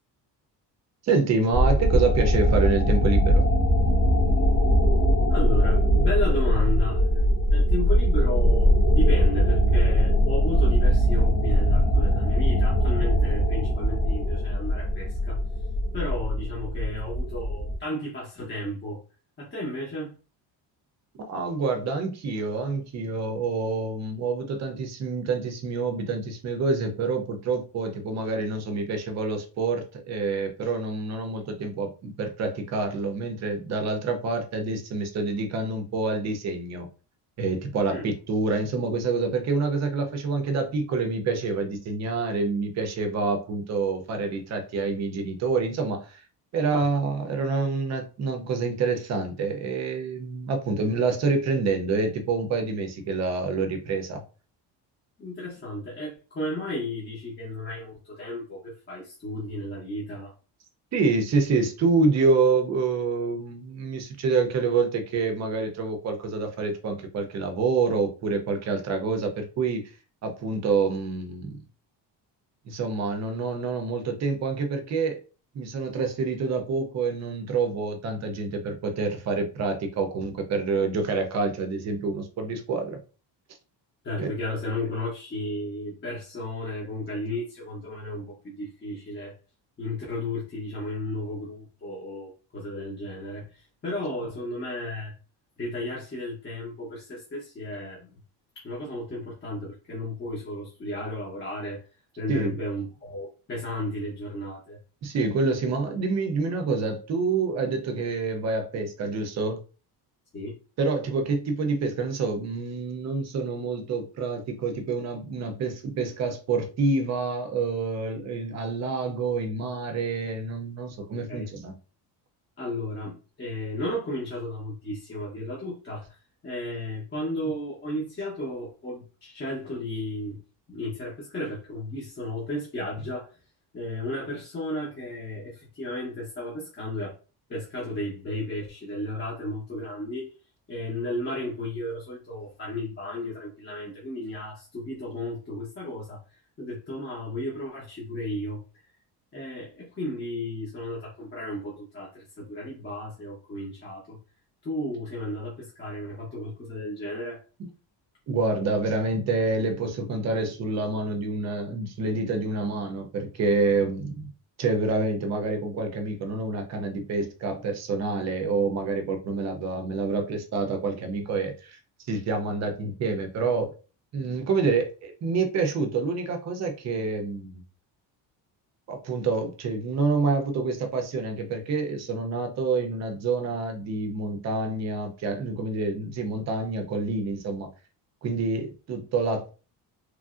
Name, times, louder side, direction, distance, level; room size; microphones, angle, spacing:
voice 1, 1.0-3.5 21.2-36.9 37.4-46.2 46.5-54.2 60.9-69.9 70.2-71.6 72.7-75.2 75.5-83.0 84.2-84.3 102.3-102.6 105.0-109.6 110.8-121.7 158.3-164.3 164.6-171.8 172.1-173.7 174.1-177.6 178.9-187.7 188.2-189.5, right 4 dB, 40° right, 0.6 m, -27 dB
sound 1, 1.5-17.8, equal, 80° left, 1.1 m, -21 dB
voice 2, 5.3-7.2 7.5-15.4 15.9-19.0 19.4-20.1 37.9-38.1 46.7-46.8 55.2-60.3 84.0-89.4 89.8-95.2 95.6-98.1 98.6-101.8 102.2-104.8 110.3-110.6 121.3-121.5 122.6-126.2 126.4-130.4 130.7-133.4 133.7-137.1 137.5-140.3 140.7-148.9 149.3-154.2 154.6-157.4, left 1 dB, 25° left, 0.8 m, -34 dB
3.0 x 2.6 x 2.4 m
cardioid pair, 180°, 43 cm